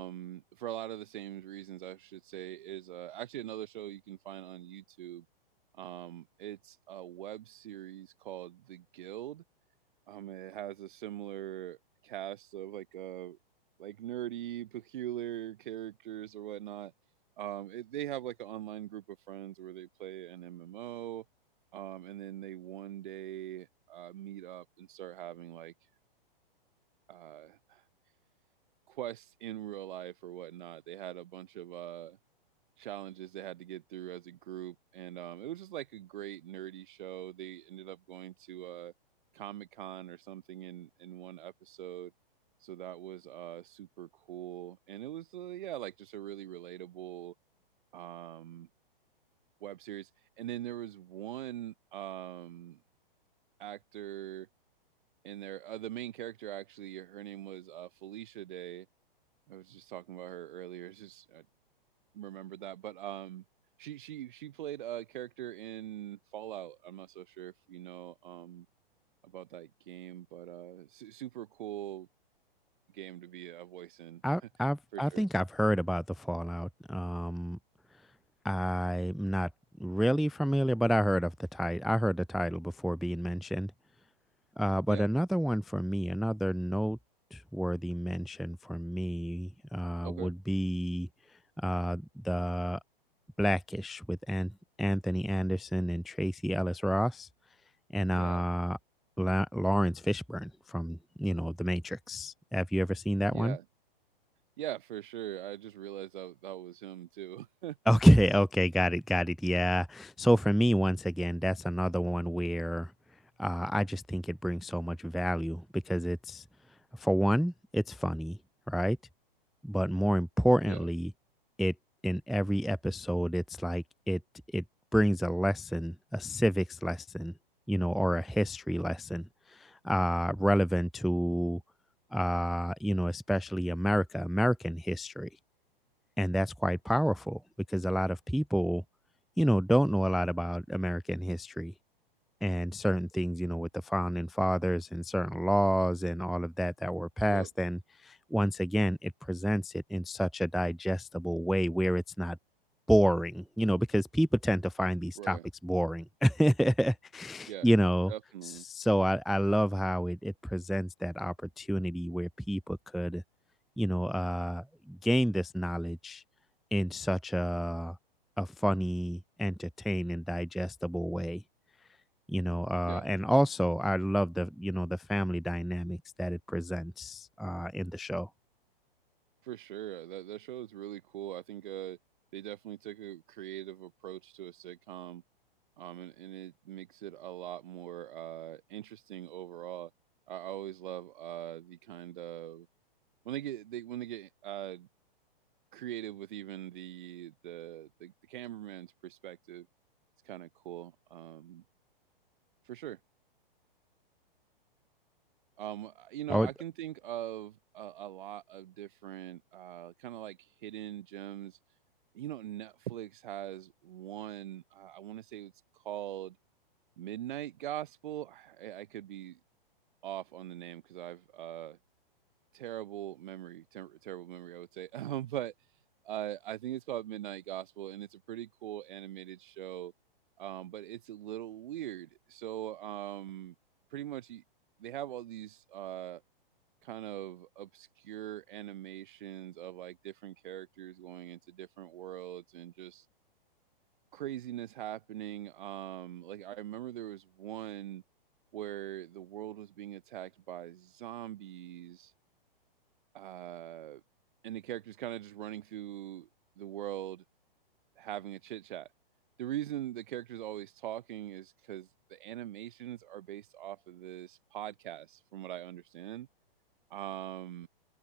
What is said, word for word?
Um, for a lot of the same reasons, I should say, is uh, actually another show you can find on YouTube. Um, it's a web series called The Guild. Um, it has a similar cast of like uh, like nerdy, peculiar characters or whatnot. Um, it, they have like an online group of friends where they play an M M O, um, and then they one day uh, meet up and start having like uh, quests in real life or whatnot. They had a bunch of uh, challenges they had to get through as a group, and um, it was just like a great nerdy show. They ended up going to uh, Comic-Con or something in, in one episode. So that was uh, super cool. And it was, uh, yeah, like just a really relatable um, web series. And then there was one um, actor in there, uh, the main character actually, her name was uh, Felicia Day. I was just talking about her earlier. It's just, I remembered that. But um, she, she, she played a character in Fallout. I'm not so sure if you know um, about that game, but uh, su- super cool game to be a voice in. I I've for I sure. think I've heard about the Fallout. Um, I'm not really familiar, but I heard of the title. I heard the title before being mentioned. Uh, but Yeah. another one for me, another noteworthy mention for me, uh, Okay. would be uh, the Blackish with An- Anthony Anderson and Tracy Ellis Ross and Yeah. uh, La- Lawrence Fishburne from you know The Matrix. Have you ever seen that one? Yeah. Yeah, for sure. I just realized that that was him too. Okay, okay, got it, got it. Yeah. So for me, once again, that's another one where uh, I just think it brings so much value because it's, for one, it's funny, right? But more Yeah. importantly, it in every episode, it's like it it brings a lesson, a civics lesson, you know, or a history lesson uh, relevant to, uh, you know, especially America, American history, and that's quite powerful because a lot of people you know don't know a lot about American history and certain things, you know with the founding fathers and certain laws and all of that that were Yep. passed. And once again, it presents it in such a digestible way where it's not boring, you know because people tend to find these Right. topics boring. Yeah. you know Definitely. so i, I love how it, it presents that opportunity where people could you know uh gain this knowledge in such a a funny, entertaining, digestible way. You know uh Yeah. and also I love the you know the family dynamics that it presents uh in the show. For sure. That that show is really cool. I think uh they definitely took a creative approach to a sitcom. Um and, and it makes it a lot more uh interesting overall. I always love uh the kind of when they get they when they get uh creative with even the the the, the cameraman's perspective. It's kind of cool. Um for sure. Um, you know, Oh, I can think of a, a lot of different, uh, kind of like hidden gems. You know, Netflix has one. Uh, I want to say it's called Midnight Gospel. I, I could be off on the name because I've uh terrible memory, ter- terrible memory, I would say. Um, but uh, I think it's called Midnight Gospel, and it's a pretty cool animated show. Um, but it's a little weird. So um, pretty much y- they have all these uh kind of obscure animations of like different characters going into different worlds and just craziness happening. Um, like I remember there was one where the world was being attacked by zombies, uh, and the characters kind of just running through the world having a chit chat. The reason the character's always talking is because the animations are based off of this podcast, from what I understand. Um,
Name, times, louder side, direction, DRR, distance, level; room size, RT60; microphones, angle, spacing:
voice 1, 0.0-5.2 5.7-9.4 10.1-11.8 12.0-13.4 13.8-16.9 17.4-21.2 21.7-25.7 27.1-27.8 28.9-32.2 32.8-38.9 39.3-42.1 42.6-47.3 47.9-48.7 49.6-52.8 53.6-54.5 55.2-58.9 59.5-61.4 62.1-63.4 63.8-68.7 69.2-72.1 72.9-74.2 74.9-75.3 84.9-85.1 90.0-90.3 98.1-98.4 103.3-103.6 104.6-107.8 120.6-120.8 147.3-147.5 155.2-155.4 157.5-157.7 158.1-158.6 172.9-173.1 179.4-182.0 182.3-185.2 185.8-189.9 190.3-192.7 193.2-194.9 195.7-199.7 200.2-201.6 202.6-203.0 205.6-211.6 212.1-216.4 217.0-219.4 220.0-221.8 222.5-225.5 226.0-229.9 230.4-233.5 233.9-234.4 234.8-236.2 236.8-243.1 244.1-248.0 248.5-252.1 253.1-254.0 254.4-256.3 256.6-257.2 258.0-258.9 259.4-266.3 266.9-267.7, right 12 dB, 60° right, 1.5 m, -42 dB
voice 2, 74.2-77.6 78.4-79.5 79.8-83.7 84.6-87.0 87.3-91.1 91.6-92.8 93.4-94.5 94.8-97.3 97.9-98.8 99.2-103.6 107.9-112.9 113.4-116.4 116.9-118.4 118.7-119.0 119.6-121.1 121.6-121.7 122.0-124.2 124.5-124.6 124.9-127.3 127.7-131.6 132.1-135.3 136.2-137.4 137.7-138.8 139.4-141.7 142.4-152.4 152.9-158.1 158.4-163.2 163.8-166.2 166.7-168.0 168.4-171.4 172.3-178.3 206.3-206.5, equal, ahead, 0.3 m, -29 dB
open air
hypercardioid pair, 125°, 29 cm